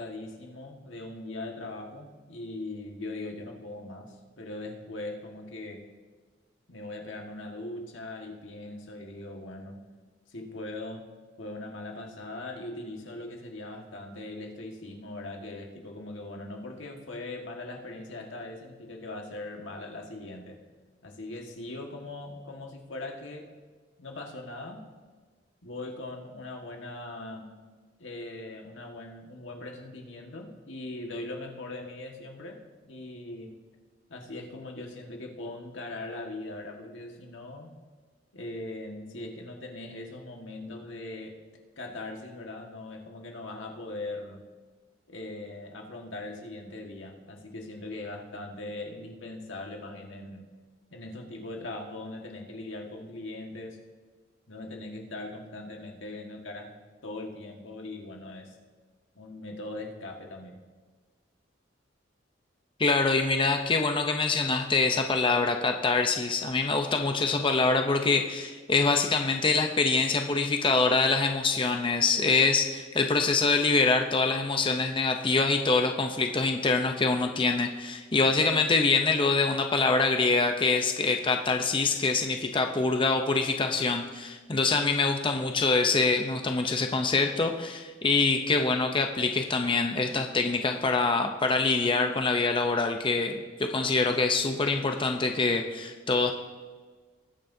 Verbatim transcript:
de un día de trabajo y yo digo, yo no puedo más, pero después como que me voy a pegar una ducha y pienso y digo, bueno, si puedo, fue una mala pasada y utilizo lo que sería bastante el estoicismo, ¿verdad? Que es tipo como que, bueno, no porque fue mala la experiencia esta vez significa que va a ser mala la siguiente. Así que sigo como, como si fuera que no pasó nada, voy con una buena, eh, una buen, un buen presentimiento y doy lo mejor de mí de siempre y así es como yo siento que puedo encarar la vida, ¿verdad? Porque si no, eh, si es que no tenés esos momentos de catarsis, ¿verdad? No, es como que no vas a poder eh, afrontar el siguiente día. Así que siento que es bastante indispensable más bien en, en estos tipos de trabajo donde tenés que lidiar con clientes, donde tenés que estar constantemente viendo caras todo el tiempo y bueno, es un método de escape también. Claro, y mira, qué bueno que mencionaste esa palabra, catarsis. A mí me gusta mucho esa palabra porque es básicamente la experiencia purificadora de las emociones. Es el proceso de liberar todas las emociones negativas y todos los conflictos internos que uno tiene. Y básicamente viene luego de una palabra griega que es eh, catarsis, que significa purga o purificación. Entonces a mí me gusta mucho ese, me gusta mucho ese concepto. Y qué bueno que apliques también estas técnicas para, para lidiar con la vida laboral, que yo considero que es súper importante que todos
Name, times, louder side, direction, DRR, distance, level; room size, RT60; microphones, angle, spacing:
voice 1, 0.0-5.8 6.7-9.8 10.3-11.1 11.4-20.6 21.0-23.5 24.0-24.9 25.6-27.5 28.0-33.6 34.1-37.7 38.3-41.4 41.8-44.4 45.1-50.4 50.9-53.8 54.5-56.7 57.0-58.5 59.1-60.6, left 2 dB, 90° left, 1 dB, 1.6 m, -40 dB
voice 2, 62.8-96.3, left 3 dB, 25° left, 5 dB, 0.6 m, -25 dB
20.0 x 9.2 x 2.7 m, 1.4 s
head